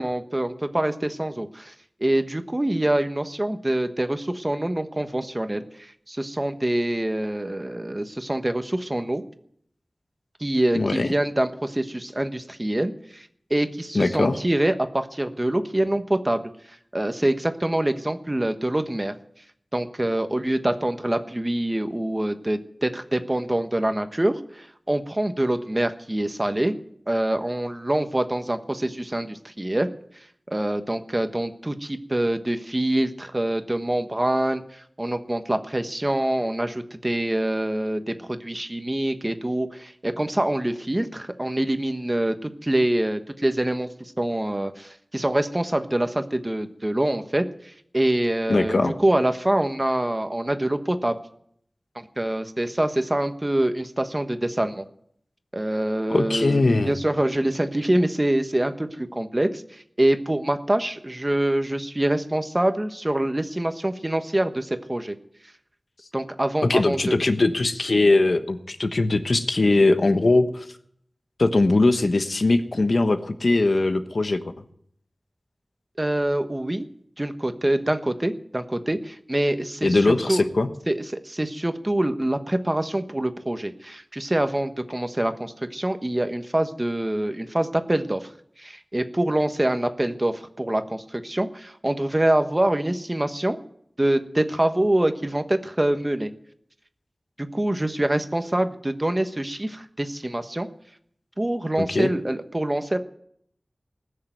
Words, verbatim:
On peut, on peut pas rester sans eau. Et du coup, il y a une notion de, des ressources en eau non conventionnelles. Ce sont des, euh, ce sont des ressources en eau qui, euh, qui Ouais, viennent d'un processus industriel et qui se sont d'accord. tirées à partir de l'eau qui est non potable. Euh, c'est exactement l'exemple de l'eau de mer. Donc, euh, au lieu d'attendre la pluie ou euh, de- d'être dépendant de la nature, on prend de l'eau de mer qui est salée, euh, on l'envoie dans un processus industriel, euh, donc euh, dans tout type euh, de filtre, euh, de membrane, on augmente la pression, on ajoute des, euh, des produits chimiques et tout. Et comme ça, on le filtre, on élimine euh, toutes les, euh, toutes les éléments qui sont, euh, qui sont responsables de la saleté de, de l'eau, en fait. Et euh, du D'accord. coup, à la fin, on a, on a de l'eau potable. Donc, euh, c'est ça, c'est ça un peu une station de dessalement. Ok. Euh, bien sûr, je l'ai simplifié, mais c'est, c'est un peu plus complexe. Et pour ma tâche, je, je suis responsable sur l'estimation financière de ces projets. Donc, avant, Ok, donc avant tu de... t'occupes de tout ce qui est, euh, donc tu t'occupes de tout ce qui est, en gros, toi, ton boulot, c'est d'estimer combien va coûter euh, le projet, quoi. Euh, oui, d'une côté, d'un côté, d'un côté, mais c'est Et de l'autre, c'est surtout, quoi? c'est, c'est c'est surtout la préparation pour le projet. Tu sais, avant de commencer la construction, il y a une phase de, une phase d'appel d'offres. Et pour lancer un appel d'offres pour la construction, on devrait avoir une estimation de, des travaux euh, qui vont être euh, menés. Du coup, je suis responsable de donner ce chiffre d'estimation pour Ok. lancer, le- pour lancer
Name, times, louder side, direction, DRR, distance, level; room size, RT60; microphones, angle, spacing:
voice 1, 0.0-1.7 2.0-9.2 10.4-16.4 16.9-19.2 19.7-26.7 27.1-29.9 30.5-51.2 51.9-54.8 55.5-65.2 66.1-67.2 76.0-76.9 77.2-80.4 80.9-88.3 88.6-93.6 94.0-96.3 97.4-100.7 101.4-103.0, right 1 dB, 25° right, 8 dB, 1.2 m, -25 dB
voice 2, 10.7-11.1 13.9-14.4 48.5-48.9 56.1-56.9 66.6-70.6 71.4-74.4 79.8-80.7 101.8-102.1, left 2 dB, 70° left, 8 dB, 1.2 m, -20 dB
19.5 x 6.7 x 9.2 m, 0.69 s
wide cardioid pair, 65°, 0 cm